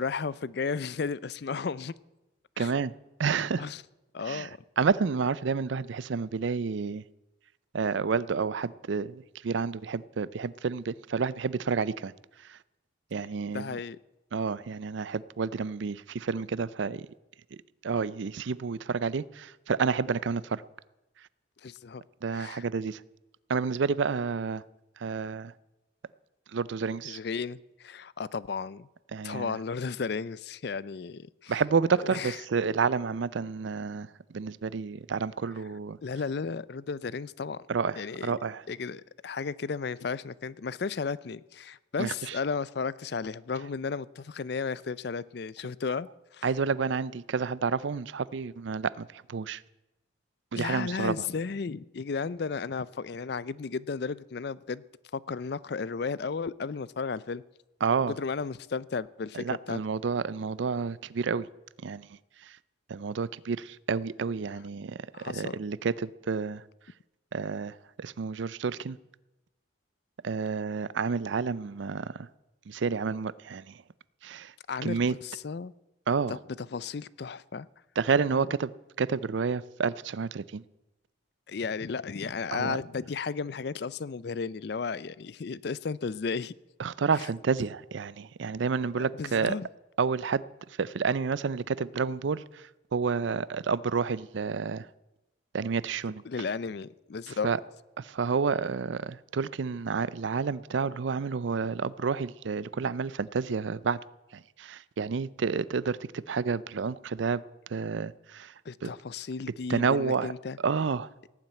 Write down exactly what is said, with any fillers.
رايحة وفي الجاية بينادي باسمهم. كمان اه عامة ما اعرفش، دايما الواحد بيحس لما بيلاقي آه، والده او حد كبير عنده بيحب بيحب فيلم بيت- فالواحد بيحب يتفرج عليه كمان ده يعني. حقيقي. اه يعني انا احب والدي لما بي في فيلم كده ف اه يسيبه ويتفرج عليه، فانا احب انا كمان اتفرج. بالظبط. ده حاجة لذيذة. انا بالنسبة لي بقى لورد اوف ذا رينجز. تشغيني. اه طبعا. طبعا لورد اوف ذا رينجز يعني. بحب هوبيت اكتر، بس العالم عامة آه، بالنسبة لي العالم كله لا لا لا لا لورد اوف ذا رينجز طبعا. رائع يعني رائع. إيه كده حاجه كده ما ينفعش انك انت ما اختلفش عليها اتنين. ما بس يختلفش. انا ما اتفرجتش عليها برغم ان انا متفق ان هي ما يختلفش عليها اتنين شفتوها. عايز اقول لك بقى، انا عندي كذا حد اعرفه من صحابي ما لا ما بيحبوش، ودي حاجة انا لا لا مستغربها. ازاي يا جدعان ده انا انا ف... يعني انا عاجبني جدا لدرجه ان انا بجد بفكر ان أنا اقرا الروايه الاول قبل ما اتفرج على الفيلم من اه كتر ما انا مستمتع بالفكره لا، بتاعته. الموضوع الموضوع كبير قوي يعني. الموضوع كبير قوي قوي يعني. آه، حصل. اللي كاتب آه، آه، اسمه جورج تولكين. آه، عامل عالم آه، مثالي، عامل مر- يعني عامل كمية. قصه ت- اه بتفاصيل تحفه. تخيل ان هو كتب كتب الرواية في ألف وتسعمية وتلاتين. يعني لا يعني هو أنا دي حاجه من الحاجات اللي اصلا مبهراني اللي هو يعني انت اصلا انت ازاي. اخترع فانتازيا يعني. يعني دايما بيقول لك بالظبط. آه، اول حد في, في الانمي مثلا اللي كاتب دراجون بول هو الاب الروحي ل- لانميات الشونن. للانمي ف بالظبط. فهو آه، تولكن ع- العالم بتاعه اللي هو عامله هو الاب الروحي ل- لكل اعمال الفانتازيا بعده يعني. يعني ايه ت- تقدر تكتب حاجة بالعمق ده ب- ب- التفاصيل دي بانك بالتنوع. انت اه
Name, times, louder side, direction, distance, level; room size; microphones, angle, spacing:
voice 1, 0.0-1.9 2.6-2.7 3.6-3.8 4.1-4.6 13.5-14.0 21.6-22.0 22.3-22.7 27.0-28.9 29.2-31.5 32.0-32.4 36.0-37.6 38.0-38.4 38.7-46.4 50.5-54.8 55.1-57.4 58.1-59.8 65.1-65.6 74.7-75.7 76.3-76.4 76.7-77.7 81.5-86.5 89.0-89.7 96.2-97.5 108.7-110.6, left 5 dB, 55° left, 0.4 m, -34 dB
voice 2, 2.6-2.9 3.2-3.7 4.2-4.5 4.8-7.0 7.7-12.1 12.4-12.6 13.1-13.8 14.3-17.1 17.8-20.6 22.2-23.0 23.5-24.6 25.0-25.5 26.5-27.2 29.1-29.6 31.5-34.1 34.3-36.0 37.7-38.6 42.0-42.4 46.4-49.6 50.5-51.3 57.8-58.2 59.3-61.5 61.8-62.1 62.4-62.6 62.9-66.6 67.3-69.0 70.2-72.3 72.7-73.8 74.2-74.5 74.8-75.1 76.1-76.4 78.0-78.7 79.0-80.6 82.5-82.8 86.8-89.6 90.0-90.4 90.8-94.9 95.5-96.2 97.3-97.6 98.0-104.0 104.3-107.4 107.7-108.5 108.8-108.9 109.7-110.3 110.6-111.1, right 5 dB, 70° right, 0.4 m, -30 dB
17.5 x 7.4 x 9.0 m
head